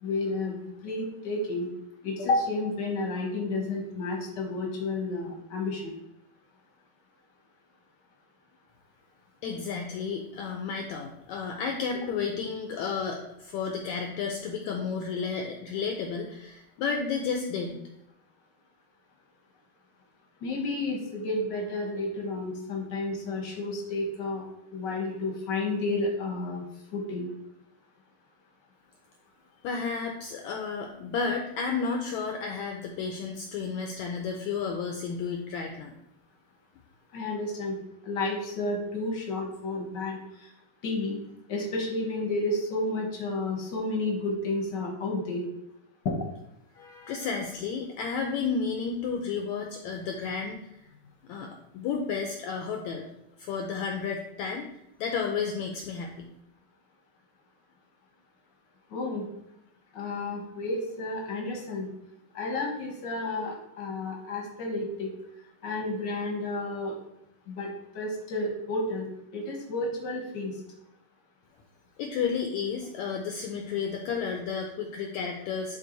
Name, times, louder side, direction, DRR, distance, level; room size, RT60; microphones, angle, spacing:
voice 1, 0.0-1.7 2.0-6.0 20.4-24.5 24.7-26.6 26.9-27.3 37.1-37.8 38.0-40.5 40.8-41.2 41.5-45.5 46.0-46.1 58.9-59.2 59.9-61.9 62.3-65.1 65.6-66.9 67.5-69.1 69.3-70.5, left 2 dB, 60° left, 0 dB, 1.1 m, -31 dB
voice 2, 9.4-17.8 29.6-35.9 46.8-50.8 51.2-53.0 53.4-54.7 55.0-56.3 72.0-75.8, left 5 dB, 80° left, 2 dB, 1.7 m, -32 dB
11.0 x 3.8 x 4.0 m, 0.84 s
omnidirectional pair, 4.0 m